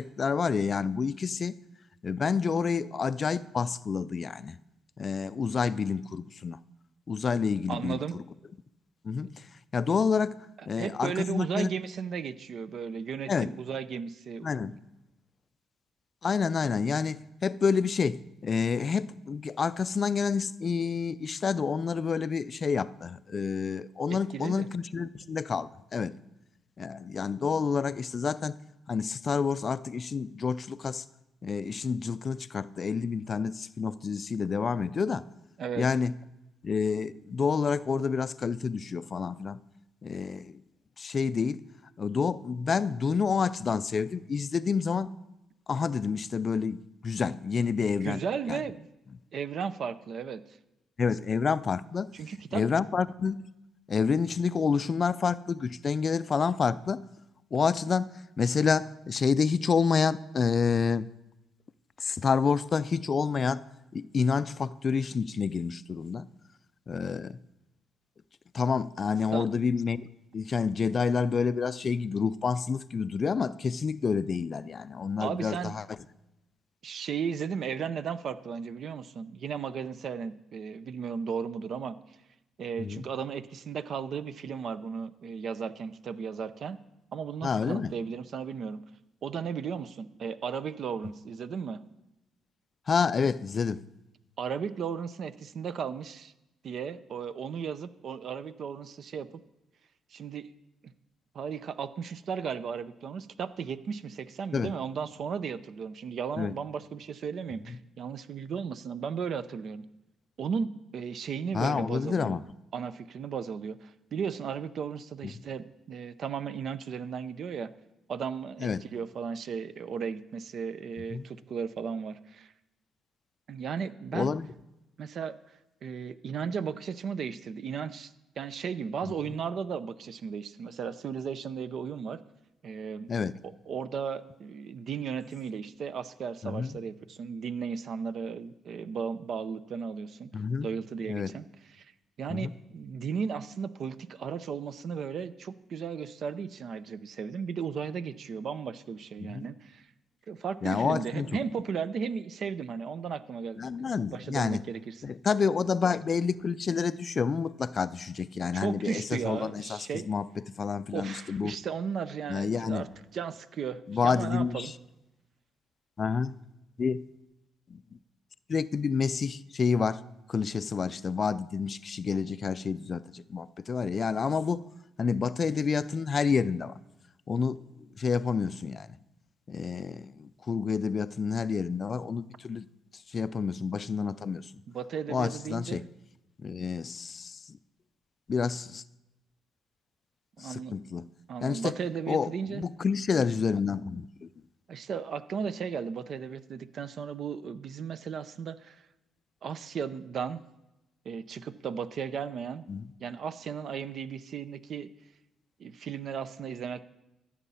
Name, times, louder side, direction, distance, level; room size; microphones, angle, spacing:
voice 1, 0.0-1.6 2.0-4.6 5.0-6.6 7.1-8.2 9.0-9.5 9.7-10.4 10.7-11.7 13.3-13.5 14.4-14.8 16.2-26.2 26.8-28.5 28.9-31.0 31.4-35.3 35.8-36.1 36.6-39.6 40.0-40.5 41.0-41.6 42.0-45.1 45.7-48.2 48.5-48.6 51.0-52.1 52.5-53.5 53.9-57.0 57.5-61.1 62.0-63.7 63.9-66.3 66.9-67.4 68.5-70.1 70.3-75.8 82.8-83.0 87.4-87.9 92.9-93.8 104.5-104.7 106.4-106.6 111.5-112.4 115.2-115.3 118.6-118.8 121.1-121.2 124.1-124.5 129.0-129.1 133.1-133.3 136.4-136.8 140.3-140.7 141.1-141.3 142.3-142.5 149.2-149.4 150.6-151.3 153.6-154.6 155.0-161.6 162.3-162.9 163.9-164.7 166.0-166.4 166.8-167.0 167.7-167.8 168.5-170.0 170.3-174.6 175.0-176.8 177.3-179.0 179.5-182.7 183.1-184.5 185.1-185.9 186.4-187.6 188.3-188.8 190.4-191.1 191.4-191.8 192.1-194.3 202.7-202.9, left 5 dB, 45° left, 0.3 m, -29 dB
voice 2, 7.7-8.2 10.8-14.8 24.1-24.7 35.6-35.9 48.0-48.9 49.3-50.6 52.1-52.6 69.3-69.5 75.2-75.8 76.8-82.0 82.6-86.8 87.1-88.8 89.2-91.8 94.4-96.3 96.6-99.4 100.1-100.5 101.3-109.8 110.4-112.4 112.7-117.7 118.1-122.5 123.5-124.3 125.0-125.4 125.8-132.2 132.6-133.1 133.7-140.3 140.6-141.5 141.8-141.9 142.2-149.9 150.3-155.0 158.5-160.1 160.9-162.9 163.1-164.7 184.7-185.8 190.4-190.8 191.3-192.6 194.7-198.8 199.4-200.4 201.1-202.7 203.0-204.9 205.6-206.8, right 6 dB, 60° right, 0.5 m, -35 dB
14.0 x 7.3 x 5.6 m
cardioid pair, 90°, 0 cm